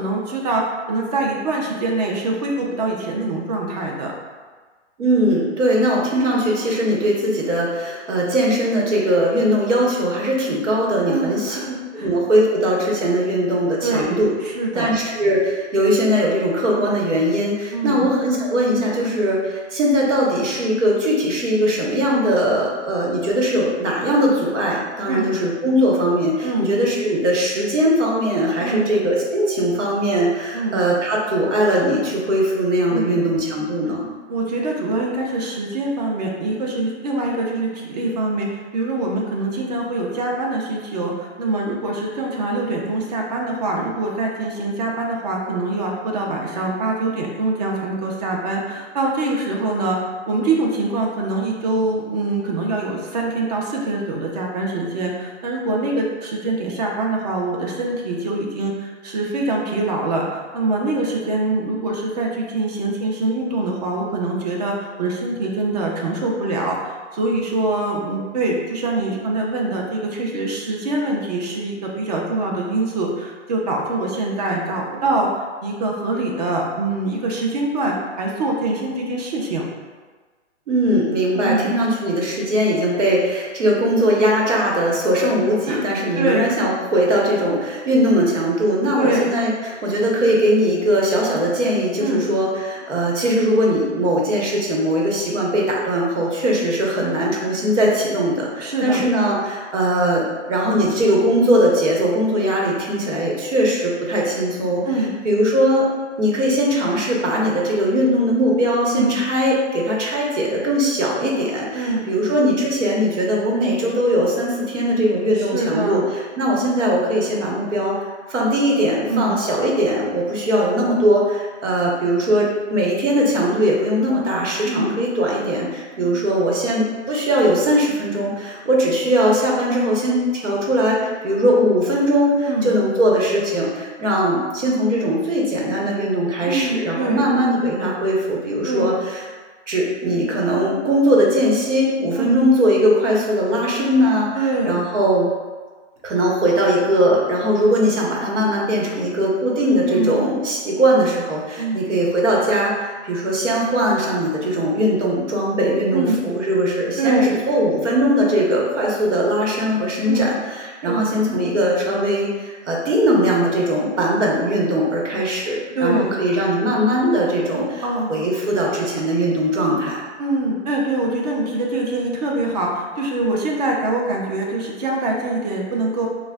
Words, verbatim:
可能知道，可能在一段时间内是恢复不到以前那种状态的。嗯，对，那我听上去其实你对自己的，呃，健身的这个运动要求还是挺高的，你很想能恢复到之前的运动的强对，度。但是的。是由于现在有这种客观的原因，那我嗯。很想问一下，就是现在到底是一个具体是一个什么样的呃，你觉得是有哪样的阻碍？当然就嗯。是工作方面，你觉嗯。得是你的时间方面，还是这嗯。个心情方面，嗯。呃，它阻碍了你去恢复那样的运动强度呢？我觉得主要应该是时间方面，一个是另外一个就是体力方面。比如说我们可能经常会有加班的需求，那么如果是正常六点钟下班的话，如果再进行加班的话，可能又要拖到晚上八九点钟这样才能够下班。到这个时候呢，我们这种情况可能一周，嗯，可能要有三天到四天左右的加班时间。那如果那个时间点下班的话，我的身体就已经是非常疲劳了。那么那个时间如果是再去进行健身运动的话，我可能觉得我的身体真的承受不了。所以说，嗯，对，就像你刚才问的，这个确实时间问题是一个比较重要的因素，就导致我现在找不到一个合理的，嗯，一个时间段来做健身这件事情。嗯，明白，听嗯。上去你的时间已经被这个工作压榨得所剩无几，但是你仍然对。想回到这种运动的强度。那我现对。在我觉得可以给你一个小小的建议，就是嗯。说，呃，其实如果你某件事情、某一个习惯被打断后，确实是很难重新再启动的。但是是的。呢，呃，然后你这个工作的节奏、工作压力听起来也确实不太轻松。嗯。比如说，你可以先尝试把你的这个运动的目标先嗯。拆给它拆解得更小一点。比嗯。如说你之前你觉得我每周都有三四天的这种运动强度，是的。那我现在我可以先把目标放低一点、放嗯。小一点，我不需要有那么多呃，比如说每一天的强度也不用那么大，时长可以短一点。比如说我先不需要有三十分钟，我只需要下班之后先调出来，比如说五分钟就嗯。能做的事情，让先从这种最简单的运动开始，嗯，然后慢对。慢地给它恢复。比如说，对。只你可能工作的间隙，五分钟嗯。做一个快速的拉伸呐，然对。后可能回到一个然后如果你想把它慢慢变成一个固定的这嗯。种习惯的时候，你可嗯。以回到家，比如说先换上你的这种运动装备、运动嗯。服，是不是？先是对。做五分钟的这个快速的拉伸和伸嗯，展，然后对。先从一个稍微，呃，低能量的这种版本的运动而开始，然后可对。以让你慢慢地这种哦。回复到之前的运动状态。嗯，哎，对，我觉得你提的这个建议特别好。就是我现在给我感觉就是交代这一点不能够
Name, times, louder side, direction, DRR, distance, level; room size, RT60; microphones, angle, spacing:
voice 1, 0.0-4.2 11.1-12.1 13.8-14.9 17.7-18.0 25.1-25.3 26.4-26.7 28.6-28.9 30.5-30.8 32.9-33.2 34.3-50.0 50.3-79.7 81.3-81.7 85.7-85.8 86.1-86.4 87.9-88.3 89.0-89.3 92.0-92.3 98.6-99.0 104.9-105.1 108.9-109.2 111.7-112.1 115.3-116.0 119.1-119.4 124.6-124.9 126.0-126.2 132.5-132.7 136.4-137.2 138.6-139.0 142.2-142.4 144.3-144.8 149.9-150.3 151.6-151.8 155.9-156.2 157.0-157.4 160.1-160.4 160.9-161.2 165.8-166.2 167.8-168.3 170.2-176.1, right 2 dB, 35° right, -1 dB, 0.6 m, -24 dB
voice 2, 5.0-11.6 12.0-14.3 14.7-34.1 80.7-104.8 105.2-105.9 106.2-117.9 118.3-139.3 139.7-144.3 144.6-145.3 146.0-170.0, equal, 85° right, -3 dB, 1.2 m, -20 dB
6.0 x 2.2 x 2.3 m, 1.4 s
hypercardioid pair, 160°, 35 cm